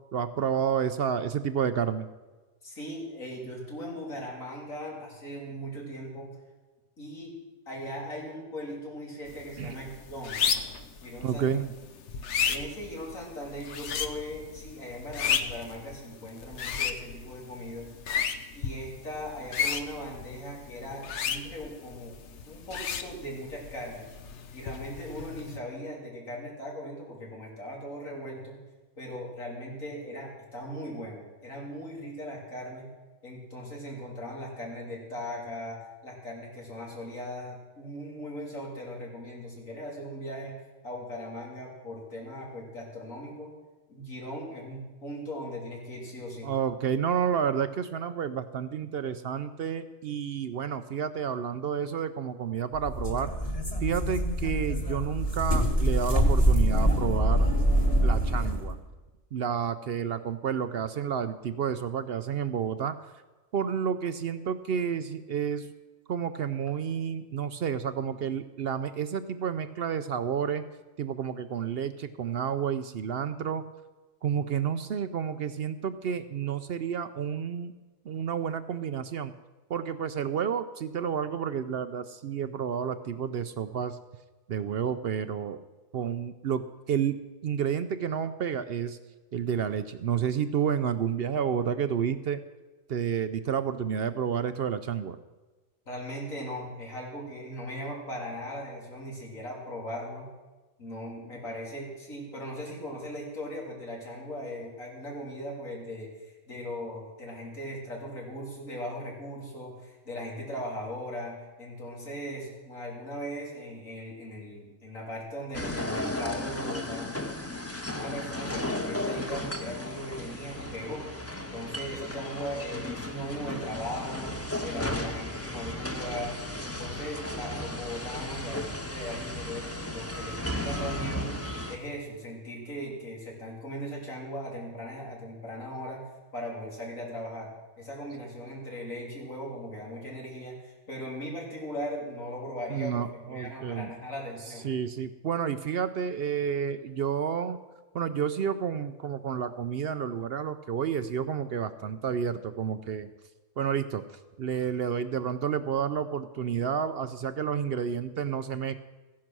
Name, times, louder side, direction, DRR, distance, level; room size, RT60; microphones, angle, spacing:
voice 1, 0.1-2.1 9.6-9.8 11.2-11.7 46.4-53.3 53.8-57.5 58.0-58.8 59.3-63.0 63.5-65.7 66.1-70.6 71.0-73.6 74.2-77.7 78.1-79.3 79.7-84.0 84.5-85.6 85.9-87.2 87.4-89.0 89.3-92.4 92.9-95.2 142.7-143.9 144.6-147.6 147.9-153.1 153.6-154.0 154.4-158.8, right 8 dB, 60° right, 12 dB, 0.7 m, -30 dB
voice 2, 2.6-6.4 7.0-7.4 7.7-10.4 11.0-11.5 12.5-17.9 18.5-22.2 22.5-24.1 24.5-28.6 29.0-32.9 33.2-40.6 40.8-43.5 43.9-46.5 95.9-100.3 100.8-117.1 117.9-121.1 121.5-137.5 137.8-144.7, equal, 90° left, -2 dB, 3.6 m, -39 dB
sound 1, 9.3-25.6, left 7 dB, 65° left, 1.1 m, -34 dB
sound 2, 52.7-58.7, equal, 25° left, 1.8 m, -25 dB
sound 3, 115.5-131.8, left 1 dB, 10° left, 1.0 m, -35 dB
15.0 x 10.5 x 6.2 m, 1.2 s
omnidirectional pair, 1.4 m